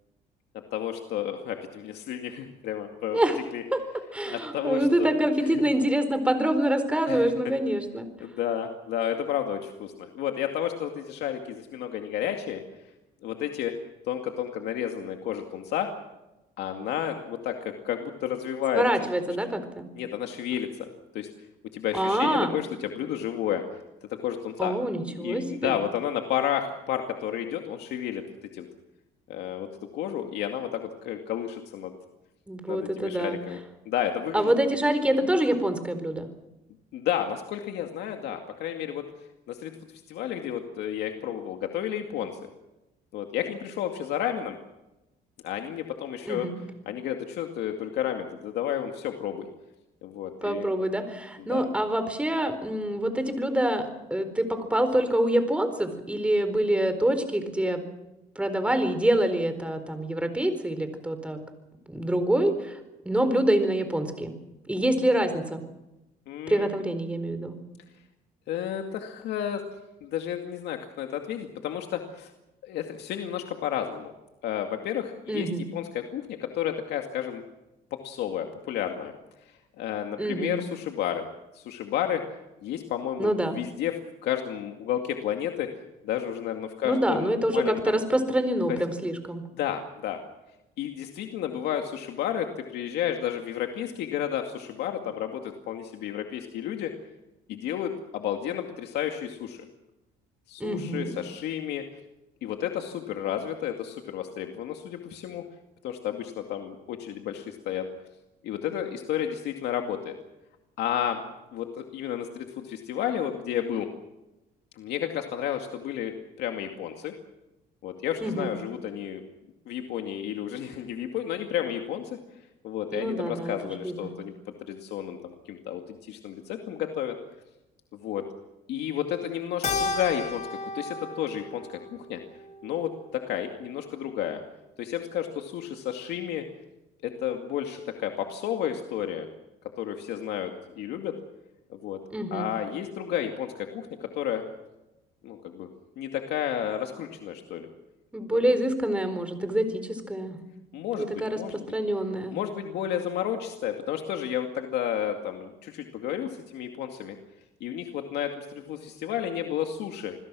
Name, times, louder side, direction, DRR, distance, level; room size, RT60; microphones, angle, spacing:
voice 1, 0.7-3.2 3.5-3.6 4.3-5.1 5.5-5.6 7.1-7.2 8.2-12.6 13.2-13.7 14.0-15.9 16.6-18.9 20.0-20.9 21.1-21.3 21.7-23.8 24.1-24.7 25.2-28.2 28.5-28.7 29.3-31.9 32.7-33.6 33.9-34.5 36.9-39.0 39.5-39.7 40.1-42.5 43.1-44.6 45.4-46.5 46.9-49.5 50.0-50.6 51.4-51.7 66.3-66.7 68.5-69.6 70.0-72.3 72.6-74.1 74.4-77.4 77.9-79.1 79.4-81.2 81.5-82.2 82.6-83.9 84.2-85.7 86.0-88.0 88.7-88.8 89.6-90.2 90.8-96.9 97.5-99.7 100.5-101.8 102.4-105.4 105.8-107.9 108.4-110.2 110.8-111.2 111.5-113.9 114.8-117.1 117.8-119.2 119.7-122.2 122.6-124.3 124.7-127.2 127.9-128.3 128.7-132.2 132.6-134.4 134.8-136.4 137.0-139.3 139.8-141.2 141.7-142.0 142.3-144.4 145.2-145.7 146.0-147.7 148.3-148.4 150.7-151.6 152.3-157.2 157.6-160.1, left 10 dB, 80° left, 4 dB, 2.3 m, -31 dB
voice 2, 4.1-8.1 18.7-19.9 21.9-22.6 24.6-25.7 32.5-33.4 34.3-36.3 46.3-46.5 50.4-57.8 58.4-61.4 61.9-62.8 63.0-64.3 64.7-65.6 66.5-67.5 75.3-75.6 80.2-80.6 83.2-83.6 86.8-89.4 100.6-101.1 118.2-118.5 122.9-123.6 123.8-124.1 142.1-142.5 148.1-150.4 151.0-151.4 151.7-152.4, right 1 dB, 5° right, 9 dB, 4.2 m, -26 dB
Keyboard (musical), 129.6-134.2, left 3 dB, 45° left, 4.4 m, -35 dB
28.0 x 21.0 x 6.3 m, 0.97 s
cardioid pair, 110°, 17 cm